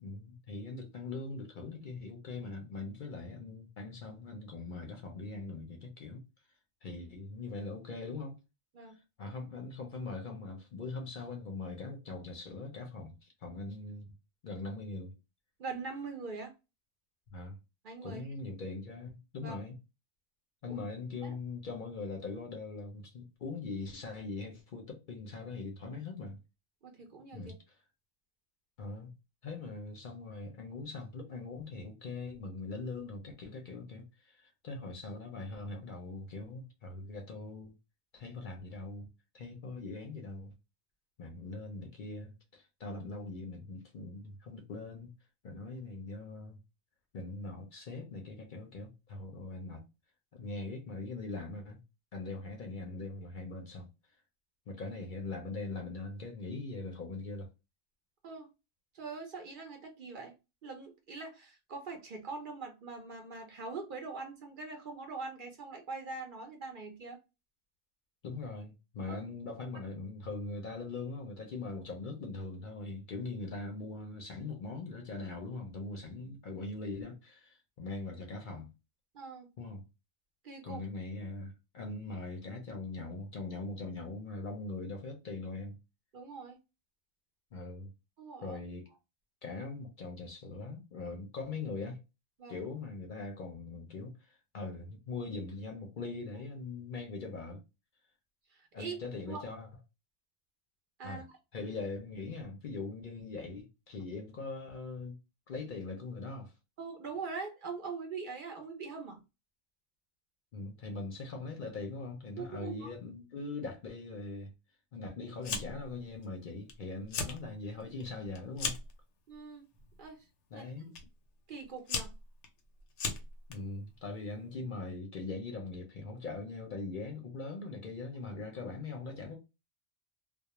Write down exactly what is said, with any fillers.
Ừm, thì anh được tăng lương, được thưởng này kia thì ok mà mà với lại anh ăn xong anh còn mời cả phòng đi ăn rồi này các kiểu, thì như vậy là ok đúng không? Vâng. À không, anh không phải mời không mà bữa hôm sau anh còn mời cả một chầu trà sữa cả phòng, phòng anh gần năm mươi người. Gần năm mươi người á? À, Anh mời cũng hết. nhiều tiền chứ. Đúng Vâng. rồi, anh Ủa, mời anh kêu cho mọi người là tự order là uống gì size gì hay full topping sao đó thì thoải mái hết mà. ủa thì cũng nhiều Ừ. tiền. Ờ, thế mà xong rồi ăn uống xong, lúc ăn uống thì ok, mừng người lên lương rồi các kiểu các kiểu kiểu tới hồi sau đó vài hôm thì bắt đầu kiểu ừ, gato thấy có làm gì đâu, thấy có dự án gì đâu mà lên này kia, tao làm lâu gì mình không được lên, rồi nói này do định nọt sếp này kia các kiểu kiểu thôi ôi anh mệt. Anh nghe biết mà biết đi làm á, anh đeo hai tai nghe, anh đeo vào hai bên xong mà cỡ này thì anh làm bên đây anh làm bên đây anh cái nghĩ về phụ bên kia luôn. Ờ, trời ơi sao ý là người ta kỳ vậy? Lứng ý là có phải trẻ con đâu mà mà mà mà háo hức với đồ ăn xong cái là không có đồ ăn cái xong lại quay ra nói người ta này kia. Đúng rồi, mà Ơ, anh đâu phải mời, thường người ta lên lương á người ta chỉ mời một chậu nước bình thường thôi, kiểu như người ta mua sẵn một món gì đó chợ nào đúng không, người ta mua sẵn ở bao nhiêu ly đó mang vào cho cả phòng ờ, đúng không. kỳ Còn cục. cái này à, anh mời cả chầu nhậu, chầu nhậu một chầu nhậu mà đông người đâu phải ít tiền đâu em. Đúng rồi. Ừ. Ôi, Rồi cả một chầu trà sữa, rồi có mấy người á vâng. kiểu mà người ta còn kiểu ờ mua giùm cho anh một ly để anh mang về cho vợ, anh Ít. trả tiền để cho. À, À, thì bây giờ em nghĩ nha, ví dụ như vậy thì em có ờ, lấy tiền lại của người đó không? ừ, đúng rồi đấy, ông ông ấy bị ấy à, ông ấy bị hâm à? Ừ, thì mình sẽ không lấy lại tiền đúng không, thì nó ờ gì anh cứ đặt đi rồi, anh đặt đi khỏi cần trả đâu, coi như em mời chị thì anh nói là vậy thôi chứ sao giờ đúng không. Ừ. Ơ, này, Đấy. kỳ cục nhở. Ừ, tại vì anh chỉ mời cái dạng như đồng nghiệp thì hỗ trợ nhau tại vì dự án nó cũng lớn đó này kia đó, nhưng mà ra cơ bản mấy ông đó chả có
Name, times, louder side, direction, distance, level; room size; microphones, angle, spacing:
voice 1, 0.0-6.2 6.8-8.4 8.9-14.1 14.4-15.2 17.3-17.6 18.0-19.8 20.6-26.4 27.3-27.8 28.8-29.1 29.4-37.7 38.1-39.1 39.3-40.5 41.2-45.1 45.4-46.6 47.1-49.9 50.3-51.8 52.1-53.9 54.7-57.5 68.2-78.7 79.6-79.8 80.6-85.8 87.5-87.9 88.4-88.9 89.4-92.0 92.5-97.6 98.7-99.7 101.0-101.2 101.5-105.2 105.5-106.5 110.5-114.5 114.9-118.8 120.5-121.0 123.5-129.4, left 3 dB, 55° left, 0.6 m, -41 dB
voice 2, 15.6-16.5 17.8-18.3 19.4-19.6 20.7-20.8 21.2-21.3 26.8-27.5 58.2-58.5 58.9-60.3 60.6-67.2 69.1-69.2 79.1-79.5 80.4-80.8 86.1-86.6 88.2-88.6 92.4-92.6 98.5-99.0 99.3-99.5 101.0-101.2 101.6-101.7 106.8-109.2 112.4-112.9 119.3-119.7 120.0-120.2 120.5-120.9 121.5-122.1, right 4 dB, 55° right, 0.7 m, -43 dB
Fire, 115.4-115.9 116.2-116.7 117.0-117.4 117.8-118.9 119.7-120.1 120.9-121.0 121.6-123.5, left 5 dB, 90° left, 0.9 m, -36 dB
2.3 x 2.0 x 2.9 m
omnidirectional pair, 1.2 m